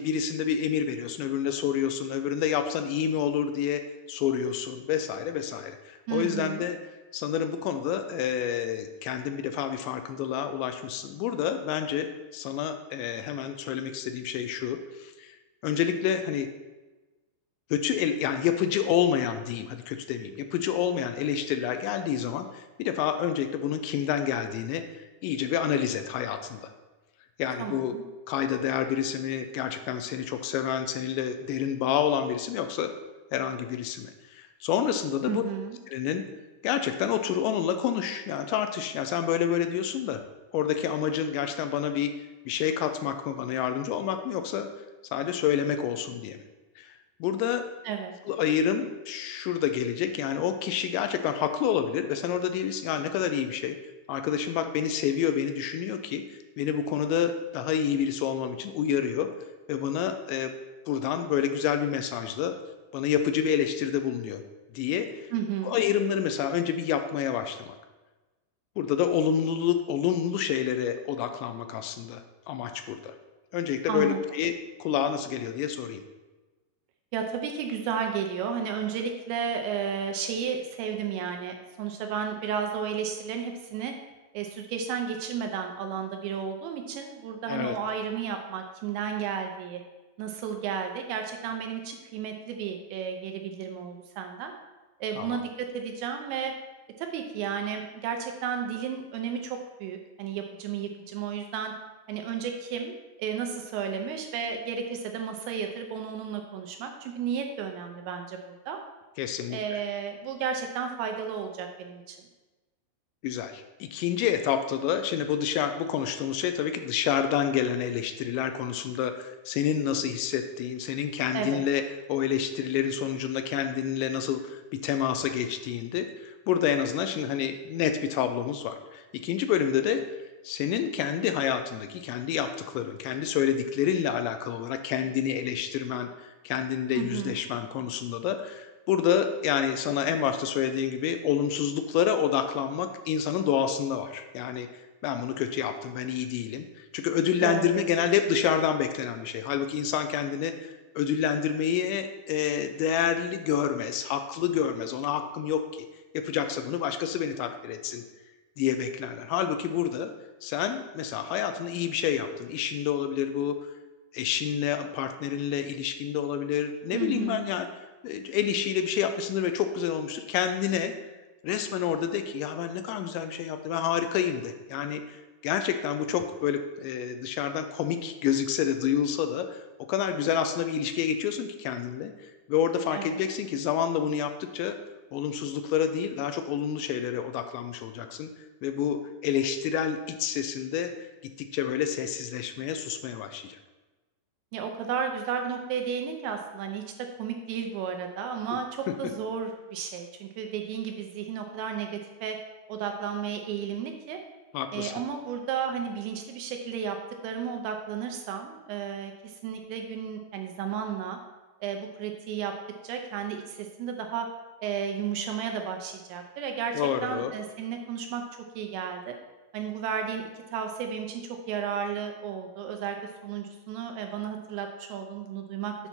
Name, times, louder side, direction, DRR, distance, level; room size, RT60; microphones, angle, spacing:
voice 1, 0.0-3.8 4.1-6.8 7.1-15.4 15.6-16.5 17.7-26.7 27.4-28.0 28.3-32.9 33.3-35.4 35.9-36.2 36.6-40.2 40.5-42.1 42.5-44.7 45.1-46.4 46.8-47.7 48.3-53.8 54.1-59.3 59.7-60.6 60.9-62.6 62.9-64.4 64.7-65.3 65.6-67.8 68.8-72.2 72.5-73.2 73.5-76.0 87.5-87.8 95.2-95.4 109.2-109.6 113.2-121.8 122.1-130.0 130.4-144.7 145.0-155.9 156.1-158.0 158.6-160.1 160.4-163.6 164.1-167.7 168.0-170.9 171.4-184.8 185.1-188.3 188.6-190.9 191.4-193.6 204.5-205.0 216.8-217.3, left 9 dB, 85° left, 8 dB, 2.6 m, -28 dB
voice 2, 6.1-6.7 27.6-28.0 35.3-35.8 47.8-48.1 65.3-65.8 73.9-74.2 77.1-83.9 84.3-89.8 90.2-94.5 95.0-96.5 97.0-101.7 102.1-108.8 109.5-112.2 121.3-121.6 136.9-137.4 147.4-147.8 166.9-167.5 182.9-183.2 194.5-196.8 197.2-202.4 202.7-204.2 204.7-207.0 207.2-211.2 211.6-212.5 212.8-214.3 214.6-218.2 218.5-219.1 219.5-223.0 223.2-225.7, right 7 dB, 80° right, 4 dB, 2.7 m, -33 dB
8.2 x 5.7 x 4.3 m, 1.2 s
omnidirectional pair, 5.5 m